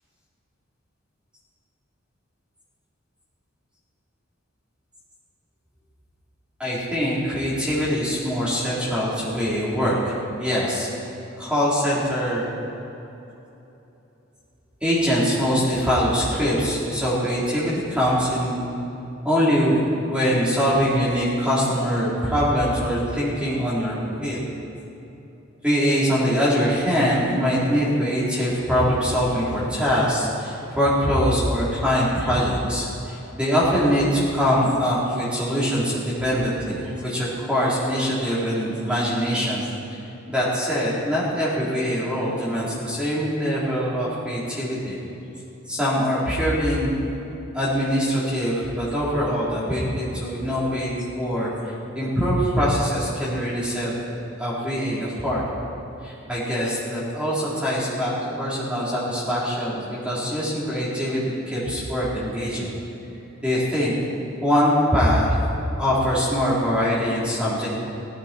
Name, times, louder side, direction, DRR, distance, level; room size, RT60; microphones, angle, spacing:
voice 1, 6.6-10.0 10.4-10.9 11.4-12.5 14.8-18.5 19.2-24.4 25.6-39.6 40.3-45.0 45.7-46.9 47.5-50.9 51.2-51.5 51.9-53.9 54.4-55.4 56.0-61.2 61.5-62.7 63.4-63.9 64.4-65.3 65.8-67.7, equal, 5° right, -8 dB, 4.2 m, -23 dB
17.0 x 14.5 x 4.7 m, 3.0 s
head